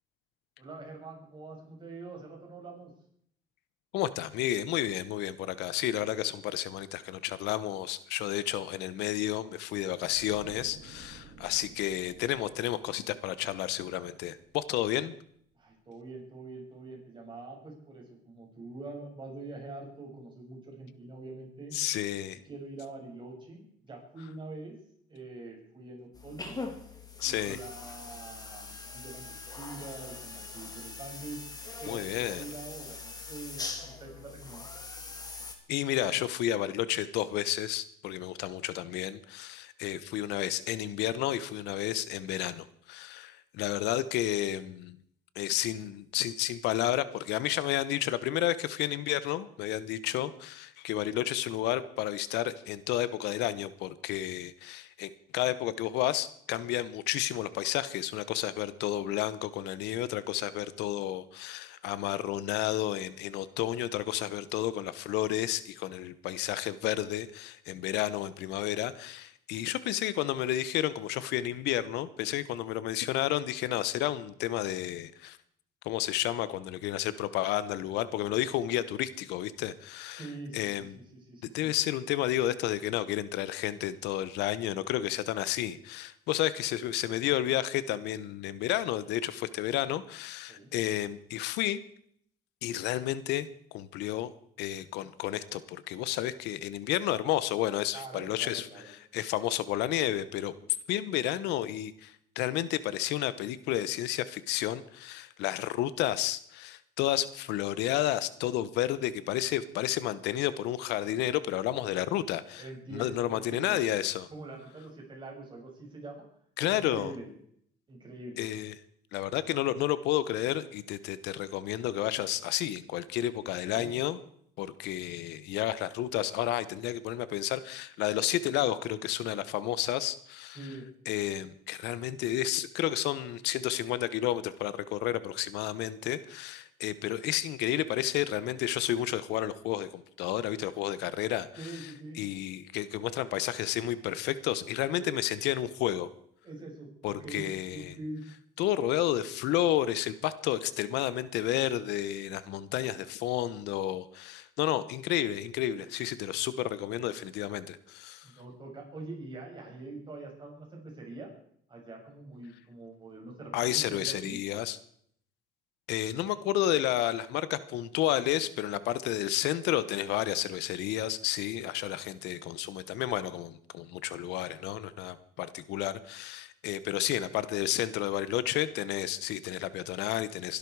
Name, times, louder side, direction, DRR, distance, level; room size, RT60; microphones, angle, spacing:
voice 1, 0.6-2.9 15.5-21.8 22.4-24.8 25.1-26.6 27.2-31.4 31.8-34.6 80.1-81.7 90.5-90.7 97.9-98.9 100.5-100.6 112.6-114.0 114.3-116.3 116.6-117.3 117.9-118.4 123.6-123.9 130.5-130.9 141.6-142.2 145.0-145.1 146.4-148.2 158.2-161.3 161.7-164.4, right 2 dB, 30° right, 0 dB, 6.7 m, -44 dB
voice 2, 3.9-15.1 21.7-22.4 27.2-27.6 31.9-32.4 35.7-45.0 45.4-75.4 75.8-80.3 80.5-80.9 81.5-91.8 92.6-94.3 94.6-98.7 99.1-100.5 100.9-112.6 112.9-114.3 116.6-117.1 118.4-118.7 119.1-124.2 124.6-130.6 131.1-141.7 142.2-146.1 147.0-147.9 148.6-158.3 163.5-164.8 165.9-180.6, left 13 dB, 90° left, 16 dB, 1.0 m, -31 dB
sound 1, 10.0-15.1 15.4-15.6, right 6 dB, 70° right, 2.9 m, -53 dB
sound 2, 26.1-35.6, left 3 dB, 20° left, 2.5 m, -42 dB
23.0 x 12.0 x 4.8 m, 0.66 s
cardioid pair, 110°, 17 cm